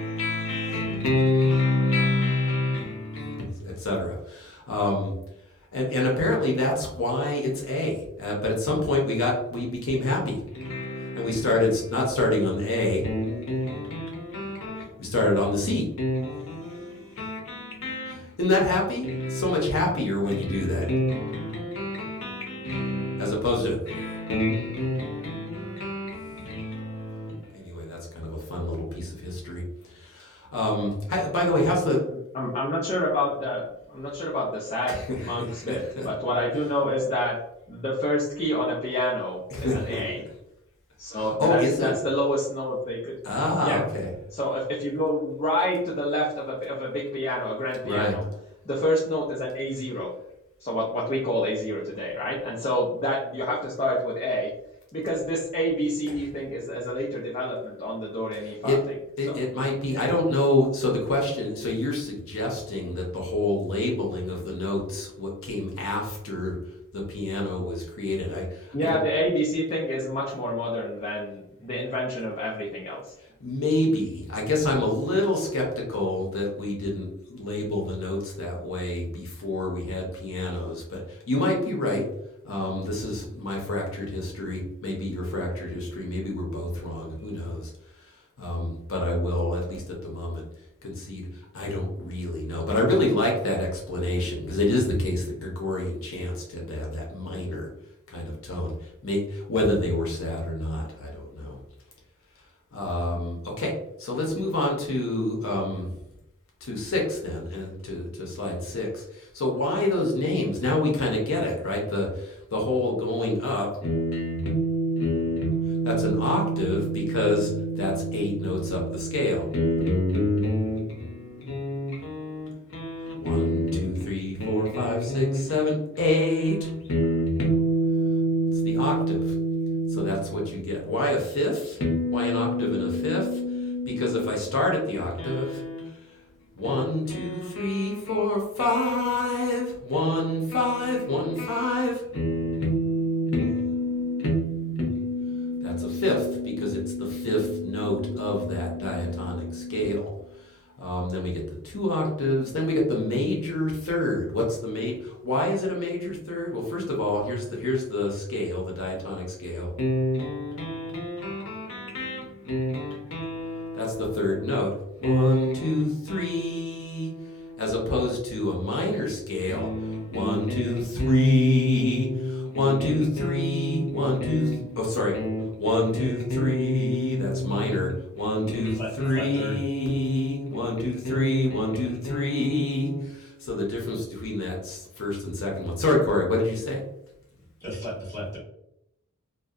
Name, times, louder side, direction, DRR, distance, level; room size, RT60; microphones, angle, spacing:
voice 1, 0.0-5.1 5.7-29.6 29.9-32.0 34.9-36.1 39.5-40.0 41.1-41.9 43.2-44.1 47.8-48.1 58.3-58.8 59.2-66.6 66.9-69.0 73.4-82.0 82.4-87.7 88.4-90.4 90.8-91.3 91.5-97.7 98.1-98.7 99.0-101.6 102.7-103.7 104.0-105.9 106.6-136.2 136.6-186.8, left 1 dB, 80° left, -1 dB, 0.7 m, -27 dB
voice 2, 32.3-37.4 37.7-40.2 41.0-43.2 43.6-43.8 44.3-48.2 48.7-50.1 50.6-54.5 54.9-58.8 59.2-59.4 59.9-60.0 68.7-73.0, left 1 dB, 30° left, -4 dB, 0.4 m, -28 dB
voice 3, 178.6-179.6 187.6-188.4, left 1 dB, 15° left, -10 dB, 1.5 m, -34 dB
2.6 x 2.1 x 2.3 m, 0.79 s
head